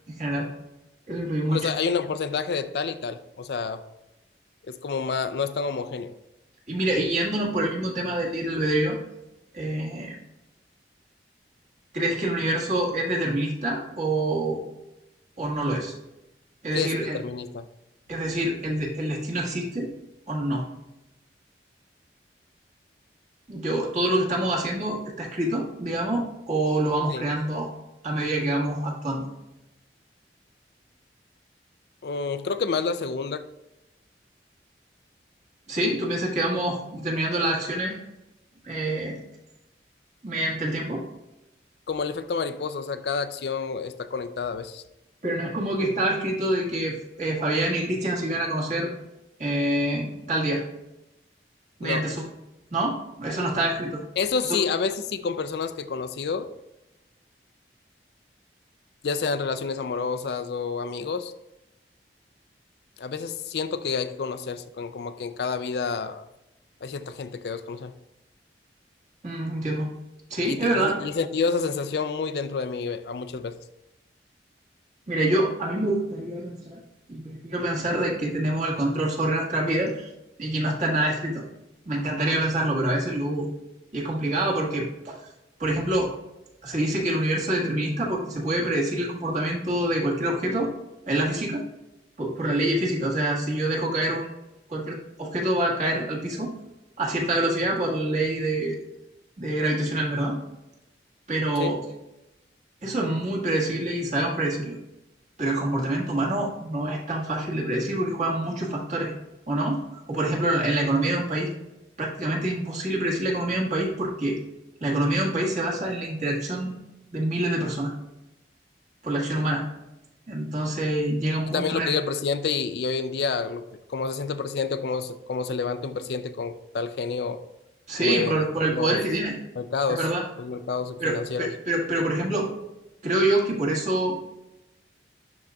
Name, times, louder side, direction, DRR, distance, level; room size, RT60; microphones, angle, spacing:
voice 1, 0.1-0.5 1.1-1.7 6.7-9.0 9.5-10.2 11.9-14.6 15.4-15.9 16.6-17.2 18.1-19.9 20.3-20.6 23.5-27.7 28.0-29.3 35.7-38.0 38.6-39.2 40.2-41.0 45.2-48.9 49.4-50.6 51.8-52.3 52.7-54.0 54.4-54.6 69.2-69.9 70.3-71.0 75.1-76.8 77.1-80.1 80.4-81.4 81.8-83.5 83.9-85.2 85.6-86.1 86.6-90.7 91.1-91.6 92.2-94.3 94.7-96.5 97.0-98.8 99.4-100.4 101.3-101.8 102.8-104.8 105.4-109.1 109.5-109.8 110.1-111.5 112.0-114.4 114.8-116.7 117.1-117.9 119.0-119.6 120.3-122.0 127.9-129.3 129.9-130.2 131.0-132.5 133.0-134.2, right 1 dB, 45° right, -3 dB, 1.6 m, -26 dB
voice 2, 1.5-3.8 4.7-6.1 16.7-17.7 27.1-27.3 32.0-33.5 41.9-44.8 51.8-52.0 54.2-56.5 59.0-61.3 63.0-66.2 66.8-67.9 70.5-73.6 101.6-101.8 121.5-127.4 128.0-128.4 128.7-129.0 129.6-130.1 130.4-131.5, left 5 dB, 65° left, 12 dB, 0.4 m, -29 dB
11.5 x 3.8 x 2.3 m, 0.93 s
head